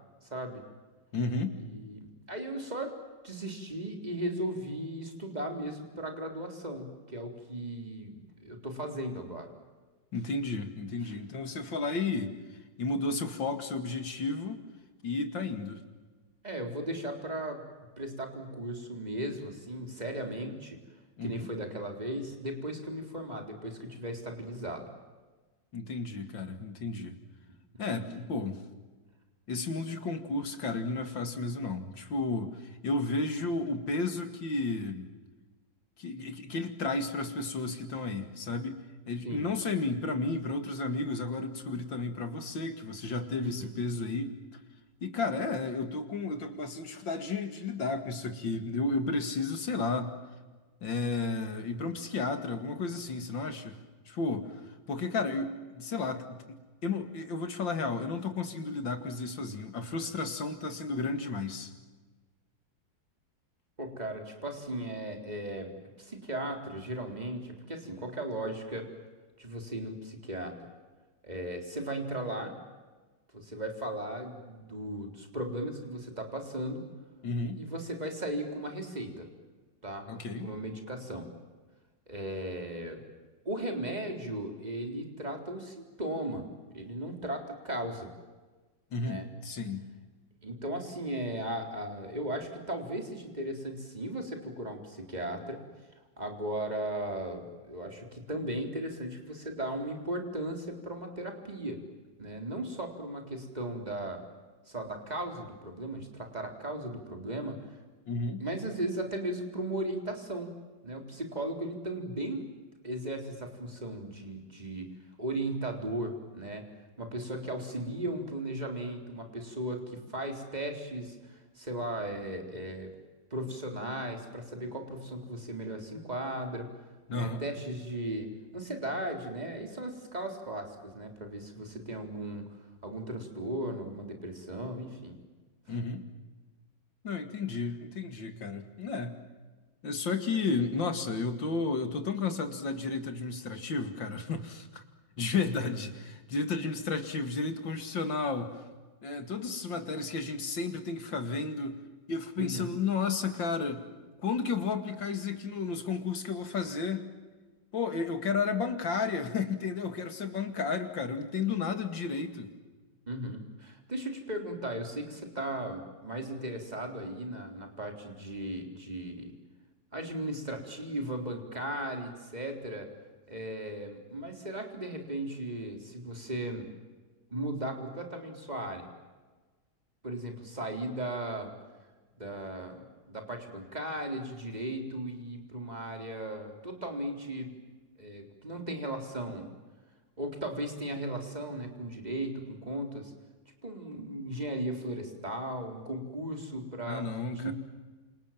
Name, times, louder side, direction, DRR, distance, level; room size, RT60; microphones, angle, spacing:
voice 1, 0.2-0.6 1.6-2.9 3.2-9.5 11.0-11.2 16.4-17.6 18.0-20.8 21.2-24.9 39.2-39.5 43.4-43.7 63.8-65.7 66.0-68.9 69.4-70.5 71.2-72.5 73.3-76.8 77.6-79.3 79.8-80.1 80.4-81.3 82.1-83.0 83.5-88.1 89.0-89.3 90.4-95.6 96.2-101.8 102.2-104.2 104.7-107.6 108.4-110.5 110.8-112.5 112.8-114.9 115.2-116.7 117.0-122.9 123.3-126.7 127.1-132.5 132.8-135.2 135.7-135.8 152.4-152.7 163.1-169.3 169.9-172.9 173.3-176.7 177.3-178.9 180.0-181.5 182.2-187.5 188.0-189.5 190.2-193.1 193.6-197.0 197.4-197.5, right 1 dB, 20° right, 4 dB, 4.1 m, -36 dB
voice 2, 1.1-1.6 10.1-12.4 12.8-14.6 15.0-15.8 21.2-21.5 25.7-27.1 27.8-28.6 29.5-35.0 36.0-44.3 45.0-50.1 50.8-53.8 54.1-56.6 56.8-61.7 77.2-77.6 80.1-80.5 88.9-89.9 108.1-108.4 127.1-127.4 135.7-136.0 137.0-139.2 139.8-144.8 145.2-148.6 149.0-151.8 152.1-153.9 154.2-157.1 157.7-162.5 196.9-197.5, left 4 dB, 75° left, 8 dB, 3.0 m, -33 dB
28.5 x 27.5 x 7.6 m, 1.3 s
omnidirectional pair, 2.1 m